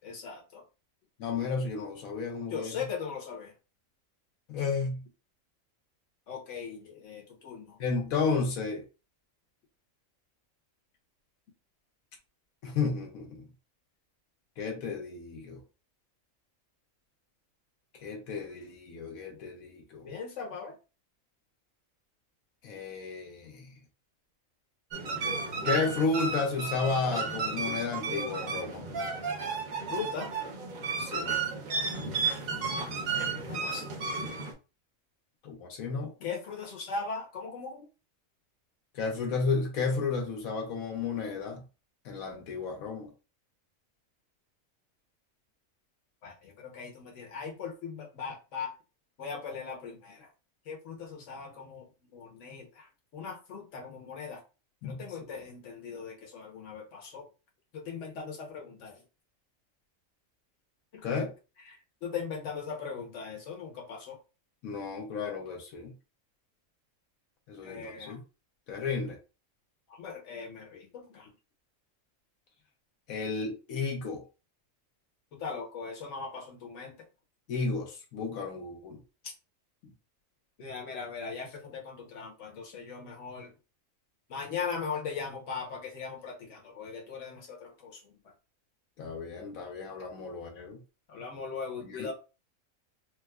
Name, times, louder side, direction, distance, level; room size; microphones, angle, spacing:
voice 1, 0.0-0.6 2.5-3.5 6.3-7.8 20.1-20.7 29.9-30.3 32.8-33.0 33.5-33.9 36.2-37.9 46.2-48.7 49.2-50.3 50.7-51.9 52.1-52.9 53.1-54.4 54.8-57.2 57.7-59.0 60.9-61.0 61.7-64.2 67.6-68.1 70.0-71.3 75.4-76.9 80.6-83.5 84.3-88.0 91.1-92.1, left 5 dB, 65° left, 1.2 m, -39 dB
voice 2, 1.2-2.8 4.5-5.0 7.8-8.8 12.6-13.4 14.6-15.6 18.0-20.1 22.6-23.7 25.6-28.8 31.0-31.4 35.4-36.1 38.9-41.6 42.0-43.1 54.8-55.1 61.0-61.3 64.6-65.9 67.5-68.2 68.7-69.2 73.1-74.2 77.5-79.0 89.0-90.8 91.9-92.1, left 4 dB, 90° left, 1.2 m, -32 dB
sound 1, 24.9-34.5, right 4 dB, 80° right, 1.3 m, -33 dB
4.5 x 2.1 x 2.3 m
omnidirectional pair, 1.4 m